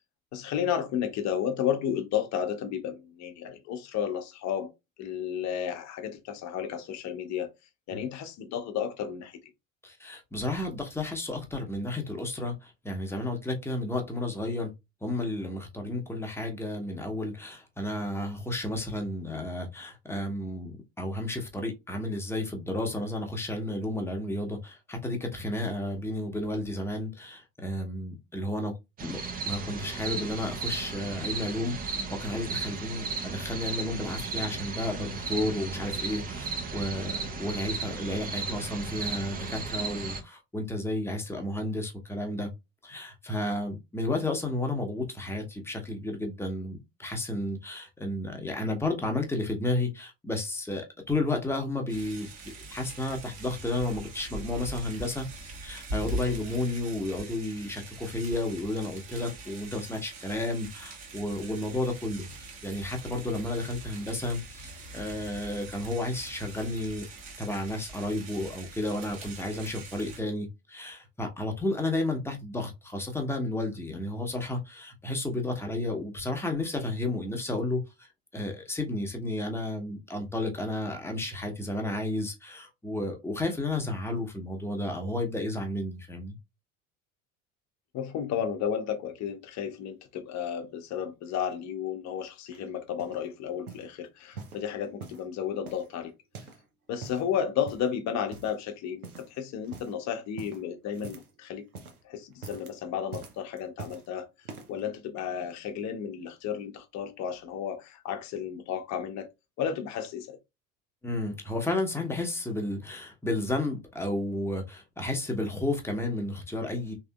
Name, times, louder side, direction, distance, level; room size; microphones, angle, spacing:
voice 1, 0.3-4.7 5.0-7.5 7.9-9.3 87.9-96.1 96.9-101.6 102.0-104.3 104.7-109.3 109.6-110.4, left 8 dB, 40° left, 0.8 m, -32 dB
voice 2, 9.8-14.7 15.0-28.7 29.0-42.5 42.8-67.1 67.4-86.4 111.0-116.9, left 2 dB, 5° left, 0.9 m, -32 dB
sound 1, 29.0-40.2, right 4 dB, 20° right, 0.5 m, -35 dB
sound 2, 51.9-70.2, right 2 dB, 50° right, 1.3 m, -42 dB
sound 3, 92.5-93.3 93.7-93.9 94.3-95.3 95.7-96.6 96.9-97.3 97.7-98.0 98.3-98.7 99.0-99.4 99.6-100.0 100.4-101.4 101.6-102.0 102.3-102.8 103.1-104.1 104.4-104.8 105.5-105.6, right 5 dB, 90° right, 0.7 m, -44 dB
3.4 x 2.8 x 2.3 m
figure-of-eight pair, 65°, 43 cm